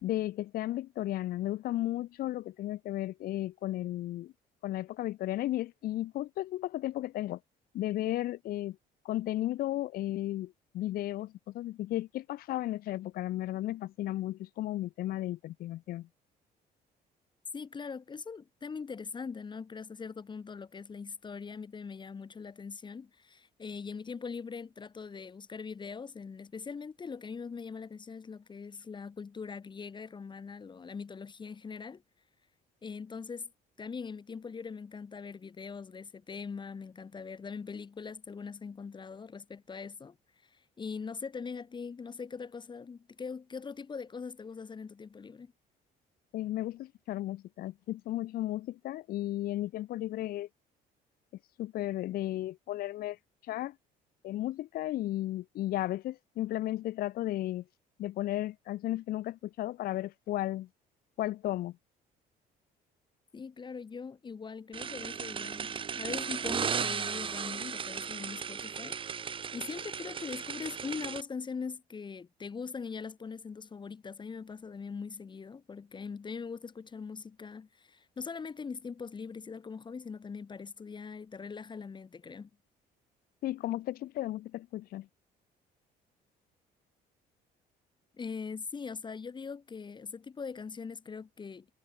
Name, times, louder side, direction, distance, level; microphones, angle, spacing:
voice 1, 0.0-4.3 4.6-7.4 7.7-8.8 9.0-16.1 46.3-50.5 51.6-53.2 53.5-53.7 54.2-57.6 58.0-60.7 61.2-61.8 83.4-85.1, left 14 dB, 60° left, 0.6 m, -34 dB
voice 2, 17.5-32.0 32.8-33.5 33.8-40.2 40.4-45.5 63.3-82.5 88.2-91.7, left 5 dB, 25° left, 1.2 m, -42 dB
sound 1, 64.7-71.2, right 7 dB, 30° right, 0.7 m, -36 dB
cardioid pair, 110°, 17 cm